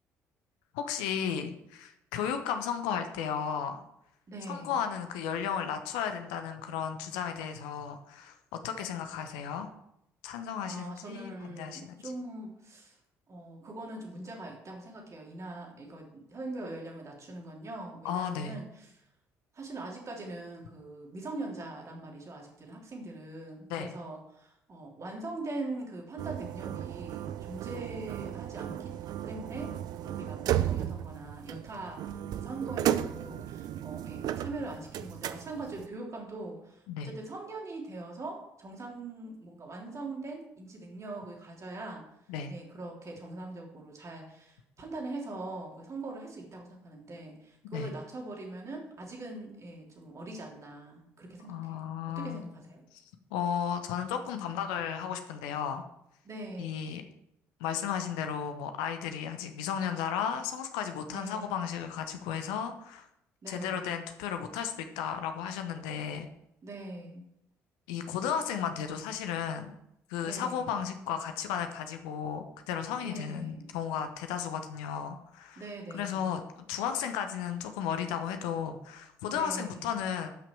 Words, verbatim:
혹시 교육감 선거할 때요, 네. 선거하는 그 연령을 낮춰야 된다는 그런 주장에 대해서 어떻게 생각하세요? 아, 찬성하시는지 저는 반대하시는지? 좀, 어, 그거는 좀 문제가 있다고 생각해요. 이나, 이거, 선거 연령을 낮추는 건요. 아, 네. 왜냐하면은, 사실 아직까지는 그 미성년자란 말이죠. 아직들은 학생들은. 네. 그래서, 어, 완성된 그 판단 능력이 존재하지 않기 때문에 우리가 부정부패 선거나 여타 선거에도 어, 예, 참여를 안 시키는 건데 마찬가지로 교육감도 어쨌든 네. 성년이 되어서 정상 뭔가 완성된 인지 능력을 가져야 네. 예, 그렇게 정상적으로 잘 판단을 해서 그 선거를 할 수 있다고 생각하는데 그거를 네. 낮춰버리면은 아직은 예, 좀 어리지 않나 그렇게 생각해요. 어떻게 아, 생각하세요? 어, 저는 조금 반박을 하고 싶은데요. 네, 이, 말씀하신 대로 뭐 아이들이 아직 미성년자라 성숙하지 못한 네, 사고방식을 가지고 해서 제대로 네, 된 투표를 못할 수도 있다라고 하셨는데, 네, 이 고등학생만 돼도 사실은 그 네, 사고방식과 가치관을 가지고 그대로 성인이 되는 네, 경우가 대다수거든요. 네, 네, 그래서 중학생까지는 조금 어리다고 해도 네. 고등학생부터는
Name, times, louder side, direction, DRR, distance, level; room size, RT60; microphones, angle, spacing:
voice 1, 0.7-3.8 4.5-8.4 8.6-9.7 10.2-12.1 18.0-18.6 23.7-23.9 36.9-37.1 42.3-42.5 47.7-47.9 51.5-52.4 53.3-55.8 56.6-57.0 57.6-63.1 63.5-66.3 67.9-69.7 70.1-75.6 75.9-76.4 76.7-80.3, left 8 dB, 70° left, 7 dB, 1.0 m, -34 dB
voice 2, 4.3-4.7 10.7-13.0 13.3-19.0 19.5-28.9 29.3-42.0 42.5-52.8 56.2-57.0 61.1-61.6 63.4-64.0 66.6-67.2 70.2-70.8 73.0-73.7 75.6-76.4 79.3-80.0, right 2 dB, 40° right, -1 dB, 3.4 m, -42 dB
sound 1, 26.2-35.9, right 11 dB, 55° right, 0.5 m, -34 dB
12.5 x 5.9 x 4.7 m, 0.79 s
figure-of-eight pair, 50°, 8 cm